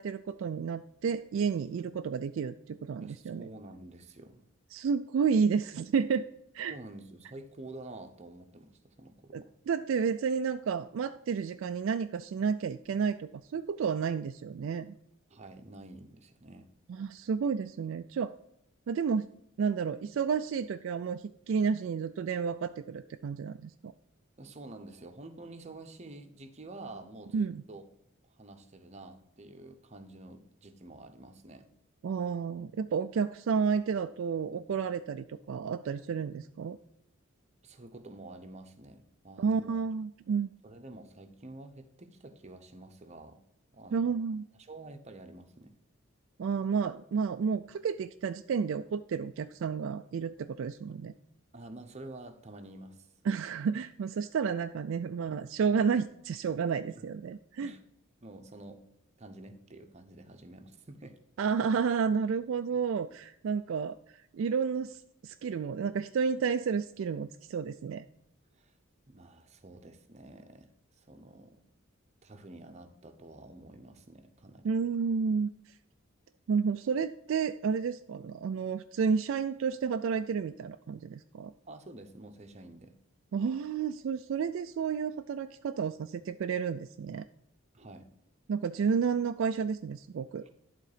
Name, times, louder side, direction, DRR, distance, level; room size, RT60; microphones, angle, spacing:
voice 1, 0.0-3.5 4.7-6.2 6.5-6.7 9.3-14.9 16.9-18.3 18.9-19.3 19.6-23.9 27.3-27.6 32.0-36.8 39.4-40.5 43.9-44.4 46.4-51.1 53.3-57.7 61.4-63.9 64.3-68.0 74.6-75.5 76.5-81.5 83.3-87.2 88.5-90.4, right 6 dB, 60° right, 9 dB, 0.3 m, -31 dB
voice 2, 3.0-4.5 6.7-9.5 15.3-16.7 24.4-27.8 28.4-31.7 37.6-39.8 40.6-43.4 43.7-44.2 44.6-45.7 51.5-53.1 56.9-57.0 57.6-57.8 58.2-58.8 59.2-61.2 62.7-62.8 68.6-68.7 69.1-71.6 72.2-74.7 81.7-82.9 87.7-88.1, right 2 dB, 30° right, 6 dB, 0.8 m, -49 dB
11.0 x 3.8 x 4.9 m, 0.77 s
head